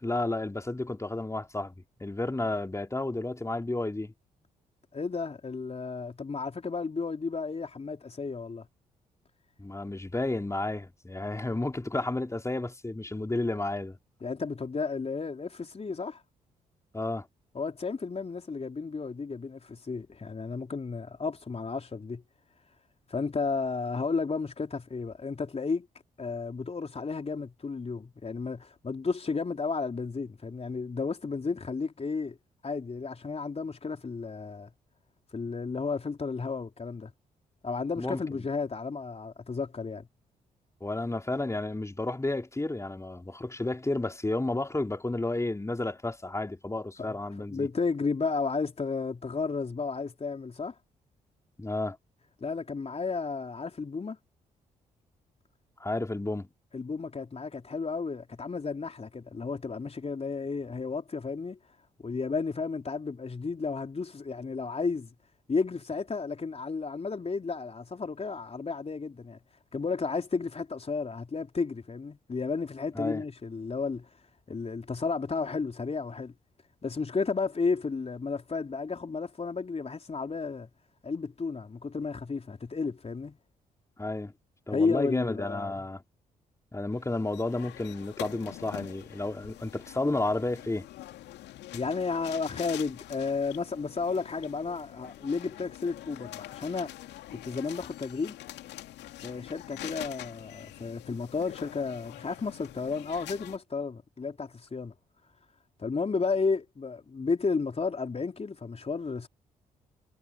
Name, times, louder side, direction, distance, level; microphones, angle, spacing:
voice 1, 0.0-4.1 9.6-14.0 16.9-17.3 38.0-38.5 40.8-47.7 51.6-52.0 55.8-56.5 73.0-73.2 84.0-84.3 84.7-86.0 86.7-90.9, left 2 dB, 15° left, 4.0 m, -32 dB
voice 2, 4.9-8.7 14.2-16.2 17.5-22.2 23.1-25.9 26.2-32.4 32.6-34.7 35.3-37.1 37.6-40.1 47.0-47.1 47.5-50.7 52.4-54.2 56.7-61.6 62.0-65.1 65.5-69.4 69.7-74.1 74.5-76.3 76.8-80.7 81.0-83.4 84.7-85.7 91.7-96.9 97.3-98.4 99.2-104.9 105.8-109.3, left 4 dB, 35° left, 3.7 m, -33 dB
sound 1, 86.9-103.6, left 14 dB, 65° left, 2.5 m, -45 dB
figure-of-eight pair, 40°, 19 cm